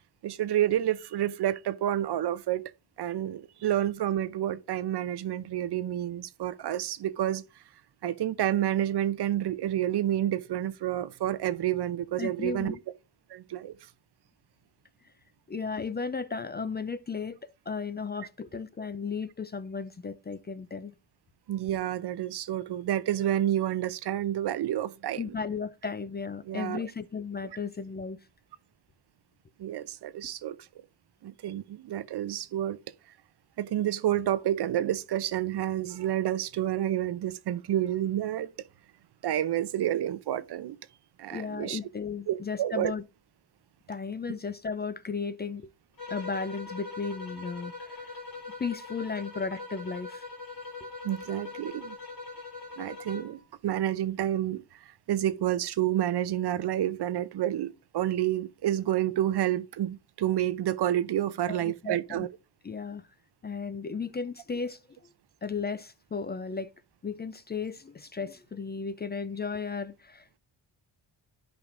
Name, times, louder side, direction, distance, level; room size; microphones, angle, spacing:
voice 1, 0.2-2.7 3.0-7.4 8.0-12.7 13.3-13.8 21.5-25.2 26.5-26.8 29.6-30.6 31.2-32.8 33.6-38.5 39.2-40.8 41.2-41.8 42.3-42.9 51.0-52.0 52.8-54.6 55.1-62.3, right 12 dB, 65° right, 0.6 m, -29 dB
voice 2, 12.2-12.8 15.0-15.1 15.5-17.4 17.7-20.9 25.2-28.2 41.3-43.0 43.9-45.7 46.1-48.1 48.6-50.2 61.5-62.3 62.6-63.1 63.4-64.8 65.4-66.7 67.0-70.4, left 5 dB, 25° left, 0.4 m, -35 dB
sound 1, 46.0-53.4, left 3 dB, 60° left, 3.1 m, -42 dB
12.0 x 5.1 x 2.5 m
cardioid pair, 75°, 44 cm